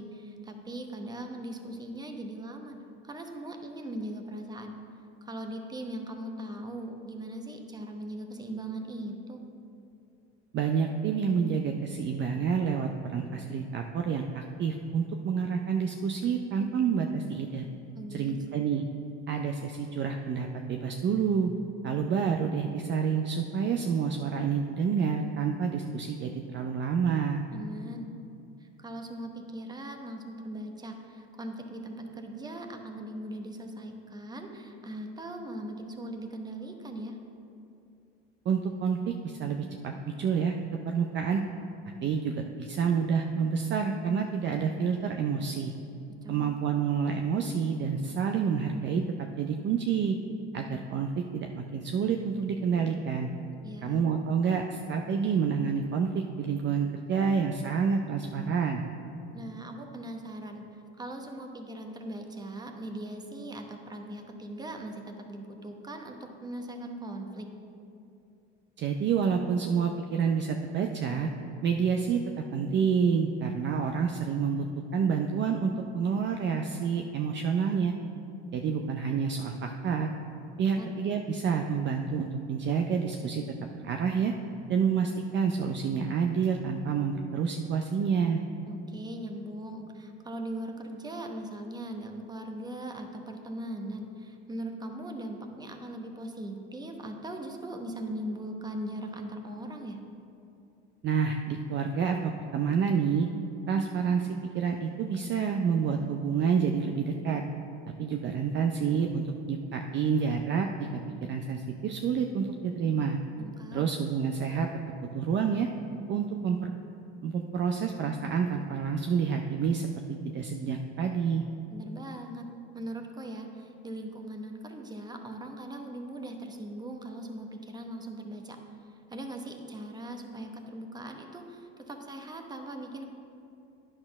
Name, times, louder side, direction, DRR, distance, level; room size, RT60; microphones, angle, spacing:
voice 1, 0.0-2.7 3.0-4.8 5.2-9.4 18.0-18.4 27.5-28.1 28.6-37.2 46.2-46.5 53.6-54.0 59.3-67.5 80.6-80.9 88.7-100.0 113.4-113.8 121.7-122.5 122.7-128.6 128.9-133.0, right 1 dB, 15° right, 3 dB, 0.9 m, -40 dB
voice 2, 10.5-17.7 18.1-18.8 19.3-21.5 21.8-27.4 38.5-40.6 40.9-41.4 42.0-45.7 46.3-49.0 49.4-50.2 50.5-53.3 53.8-58.8 68.8-71.3 71.6-72.2 72.5-74.7 74.9-77.9 78.5-80.1 80.6-83.4 83.8-84.3 84.7-88.4 101.0-103.3 103.7-104.3 104.5-107.4 108.0-110.7 111.2-113.2 113.7-114.7 115.1-115.7 116.1-116.7 117.2-121.5, right 6 dB, 35° right, 4 dB, 0.5 m, -28 dB
9.7 x 4.4 x 5.8 m, 2.7 s
supercardioid pair, 100°, 31 cm